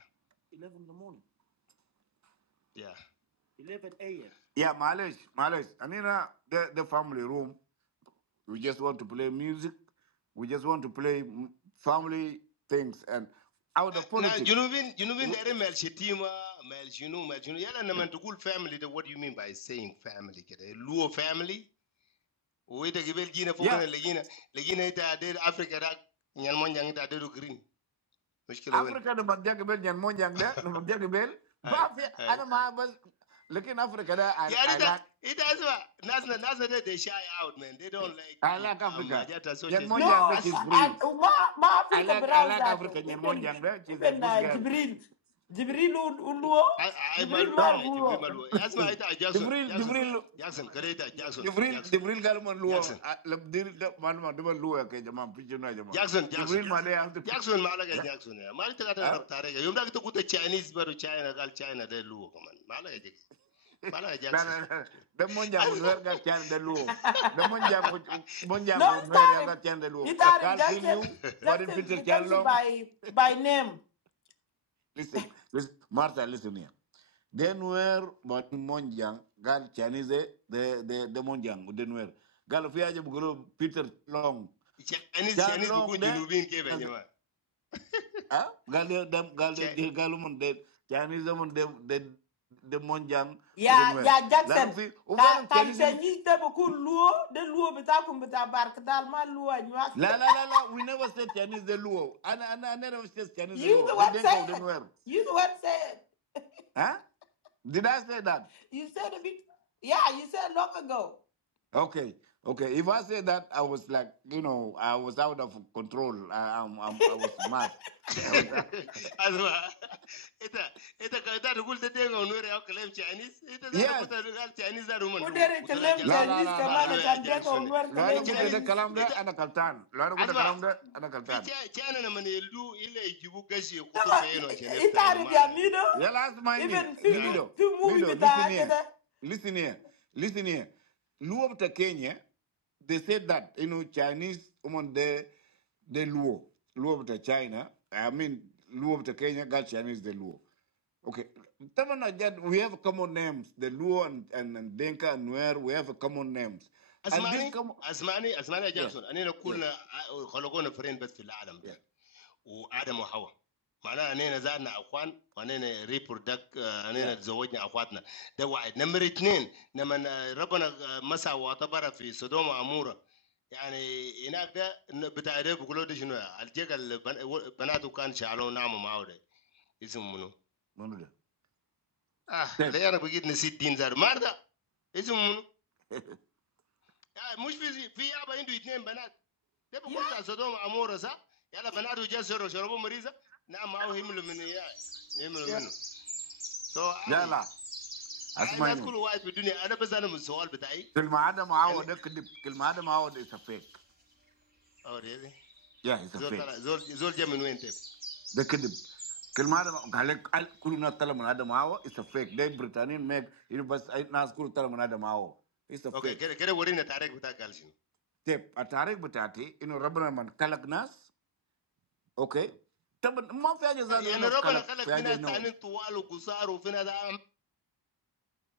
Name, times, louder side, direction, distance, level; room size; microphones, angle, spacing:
voice 1, 0.5-1.2 3.6-4.3 4.6-7.5 8.5-9.7 10.4-11.5 11.8-12.4 12.7-13.3 13.8-14.5 15.2-15.3 17.9-18.1 23.6-23.8 28.7-31.4 31.6-32.9 33.5-35.0 38.0-38.1 38.4-39.3 39.7-40.9 41.9-44.6 45.7-45.8 47.6-47.8 48.5-48.9 49.3-50.2 50.5-50.7 51.1-56.0 56.4-57.2 57.9-58.0 59.0-59.2 63.8-63.9 64.3-66.9 67.3-70.1 70.4-71.1 71.4-72.5 75.0-75.3 75.5-76.7 77.3-82.1 82.5-84.5 85.4-86.2 86.7-86.9 88.3-90.6 90.9-92.2 92.6-93.4 93.7-94.1 94.5-96.0 99.9-104.8 106.8-107.0 107.6-108.4 111.7-112.1 112.4-117.7 118.2-118.6 123.7-124.1 126.0-127.0 127.9-131.5 135.9-137.5 137.8-138.7 139.2-139.8 140.2-140.7 141.2-142.2 142.9-145.2 145.9-146.4 146.8-148.4 148.7-150.4 151.0-151.2 151.6-156.6 157.1-157.7 158.8-158.9 159.5-159.6 161.6-161.8 167.0-167.1 180.8-181.1 182.6-182.7 185.9-186.2 193.8-194.1 197.1-197.5 198.4-198.9 201.0-203.6 205.8-206.4 208.3-208.7 209.4-215.3 215.7-216.2 218.3-220.9 222.2-222.5 223.0-224.6 224.9-225.4, right 7 dB, 45° right, 0.5 m, -31 dB
voice 2, 13.9-21.6 22.7-26.0 26.4-27.6 28.5-28.9 30.4-30.5 31.6-31.8 32.2-32.4 34.1-34.9 35.2-38.3 38.8-39.9 40.3-40.5 46.8-49.9 50.4-51.8 52.7-53.0 55.9-56.6 57.3-63.0 63.9-64.3 65.3-68.5 70.2-70.3 70.6-71.5 84.9-87.0 87.7-88.2 89.6-89.8 118.1-125.5 125.7-126.1 126.6-127.7 128.1-128.6 129.0-129.2 130.2-130.6 131.3-133.9 134.2-135.5 137.1-137.4 157.0-157.5 157.8-161.8 162.1-163.3 163.8-172.9 173.5-179.2 179.8-180.3 182.3-184.4 184.9-185.4 187.2-189.1 189.8-191.2 191.5-193.1 193.5-194.8 195.1-195.7 196.7-197.3 198.4-200.8 201.7-201.9 204.8-205.3 206.2-207.7 215.9-217.7 223.9-227.2, left 8 dB, 40° left, 0.5 m, -33 dB
voice 3, 39.9-43.5 44.0-44.9 45.5-46.8 47.2-48.4 67.0-67.7 68.8-69.5 70.0-71.0 71.4-71.8 72.1-72.8 73.1-73.8 75.1-75.2 93.6-94.7 95.2-99.9 100.3-100.6 103.5-104.6 105.1-106.0 106.3-106.4 108.7-109.3 109.8-111.1 117.0-117.7 125.2-128.7 133.9-136.0 136.6-138.8 189.9-190.2 195.5-195.6, left 9 dB, 70° left, 0.9 m, -26 dB
sound 1, 194.3-201.6 201.9-203.8 204.8-210.1 210.4-212.6, right 1 dB, 20° right, 4.7 m, -45 dB
13.0 x 6.9 x 3.4 m
wide cardioid pair, 120°, 41 cm